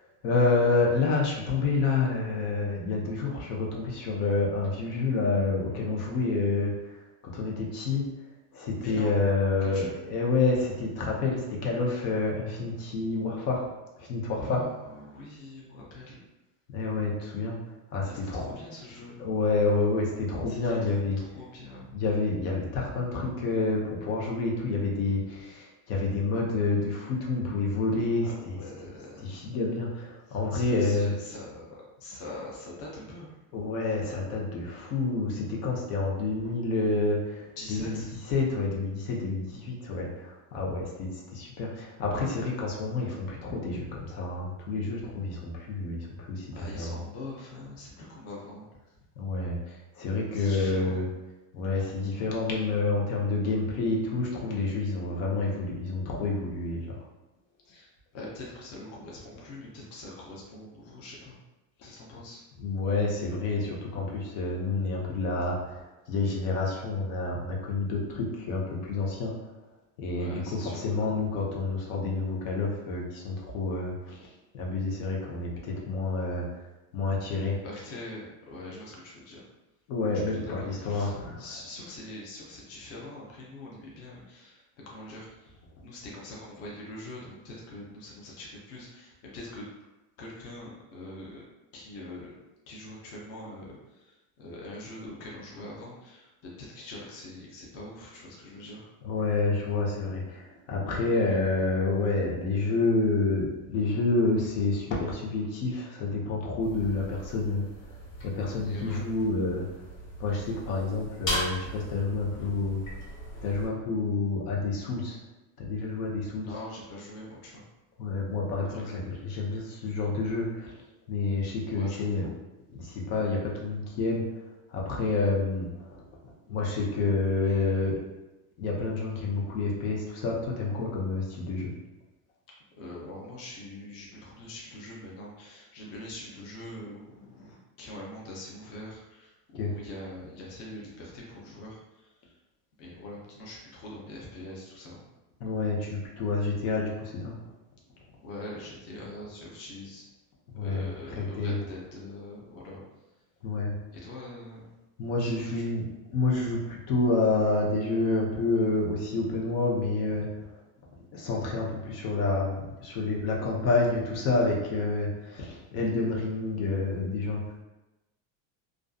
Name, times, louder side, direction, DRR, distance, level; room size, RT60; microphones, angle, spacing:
voice 1, 0.2-7.0 7.2-8.1 8.5-13.7 14.0-14.6 16.7-17.6 17.9-18.5 19.2-21.2 21.9-28.6 29.2-31.1 33.5-38.0 38.3-46.9 49.2-51.0 51.5-57.0 61.8-61.9 62.6-69.3 70.0-76.5 76.9-77.6 79.9-81.4 99.0-107.6 108.2-109.7 110.2-112.8 113.4-115.2 115.6-116.5 118.0-120.7 121.1-122.3 122.7-124.3 124.7-128.0 128.6-131.7 139.5-139.7 145.4-147.4 150.5-150.9 151.2-151.5 153.4-153.7 155.0-155.8 156.1-160.3 161.0-167.6, left 3 dB, 80° left, -2 dB, 0.8 m, -28 dB
voice 2, 8.8-9.2 9.6-10.0 14.3-16.2 18.0-19.2 20.5-21.9 28.2-29.4 30.3-33.4 37.6-38.1 42.1-42.2 46.5-48.7 50.3-51.0 51.7-51.9 57.6-61.4 61.8-62.4 70.1-71.0 77.4-79.5 80.1-89.7 90.2-91.4 91.7-92.3 92.7-98.9 101.1-102.1 108.6-109.0 116.4-117.6 118.7-119.2 121.7-122.3 132.8-142.4 142.8-145.1 148.2-150.0 150.6-152.8 153.9-154.8 155.2-155.8, left 1 dB, 35° left, -4 dB, 0.5 m, -43 dB
sound 1, 106.6-113.7, equal, 55° left, 1.3 m, -38 dB
2.5 x 2.3 x 2.3 m, 1.0 s
cardioid pair, 150°, 43 cm